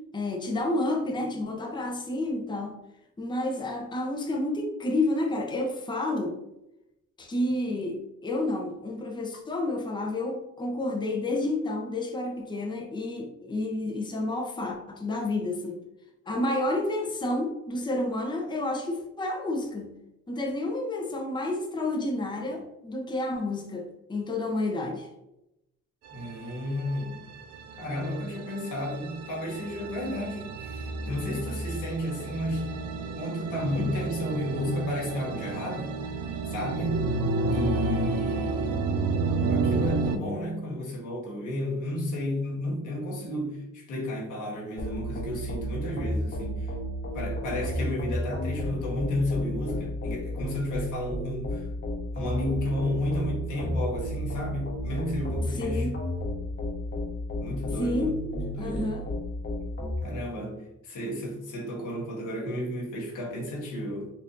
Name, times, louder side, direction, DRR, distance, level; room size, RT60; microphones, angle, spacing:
voice 1, 0.1-2.8 3.2-6.4 7.2-15.8 16.3-19.9 20.3-25.1 55.4-56.0 57.8-59.1, left 2 dB, 15° left, 0 dB, 0.7 m, -30 dB
voice 2, 26.1-27.3 27.8-32.8 33.1-36.0 36.5-37.2 37.5-38.8 39.5-46.7 47.1-51.6 52.1-55.9 57.4-58.9 60.0-64.1, left 1 dB, 80° left, -2 dB, 1.3 m, -32 dB
Mysterious Ethereal Song, 26.1-40.2, right 3 dB, 55° right, 0.5 m, -31 dB
sound 1, 44.8-60.0, left 1 dB, 40° left, 1.0 m, -32 dB
4.3 x 2.7 x 2.6 m, 0.88 s
cardioid pair, 90°, 30 cm